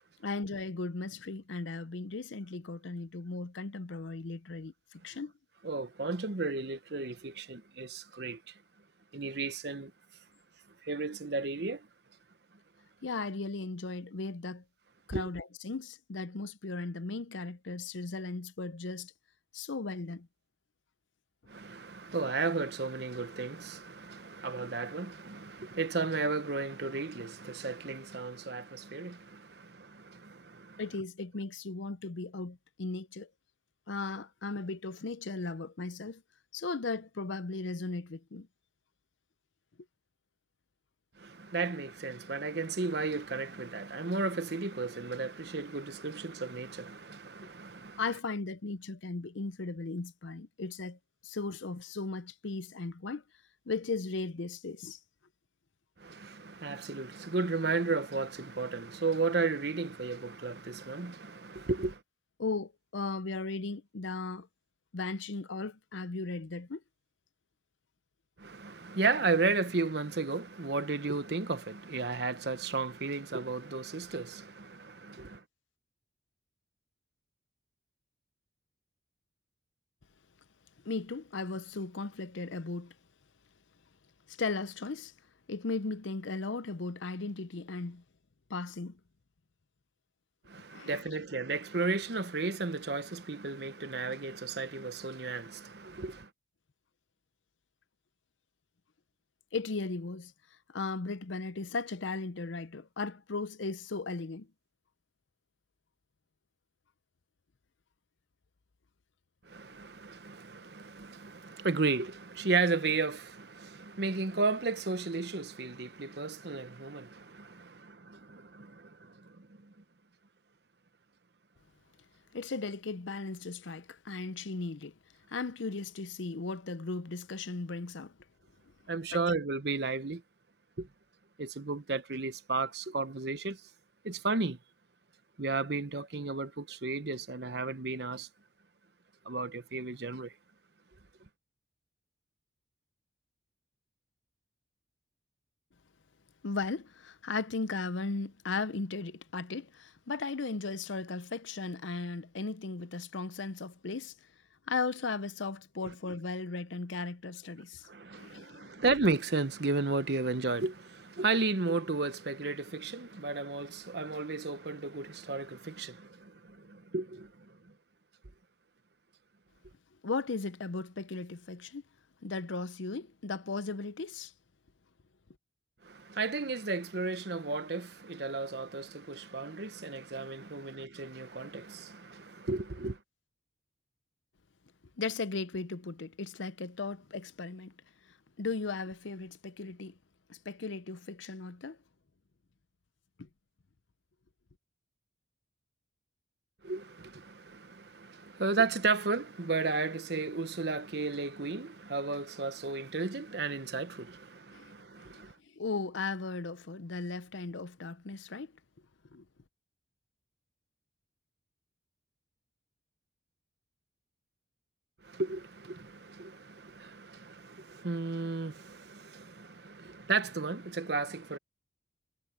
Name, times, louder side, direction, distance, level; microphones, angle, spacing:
voice 1, 0.2-5.3 13.0-14.6 15.1-19.1 19.5-20.3 30.8-33.3 33.9-36.2 36.5-38.5 48.0-53.2 53.7-55.0 62.4-64.5 64.9-66.8 80.8-82.9 84.3-85.1 85.5-88.0 88.5-89.0 90.7-91.2 99.5-100.3 100.7-104.5 122.3-124.9 125.3-128.1 129.1-129.2 146.4-154.1 154.7-158.7 170.0-171.8 172.2-174.3 185.0-187.7 188.1-190.0 190.3-191.8 193.2-193.3 204.5-204.7 205.1-205.2 205.5-208.5 209.1-209.2, left 3 dB, 80° left, 0.7 m, -37 dB
voice 2, 5.6-8.5 9.1-9.9 10.8-11.9 15.1-15.2 21.5-30.8 41.2-48.0 56.0-62.0 68.4-75.4 90.5-96.3 109.4-119.7 128.9-130.2 130.8-130.9 131.4-133.6 134.0-134.6 135.4-138.3 139.2-140.3 157.9-167.6 175.8-183.0 196.6-205.3 215.0-221.4, right 3 dB, 60° right, 0.9 m, -34 dB
head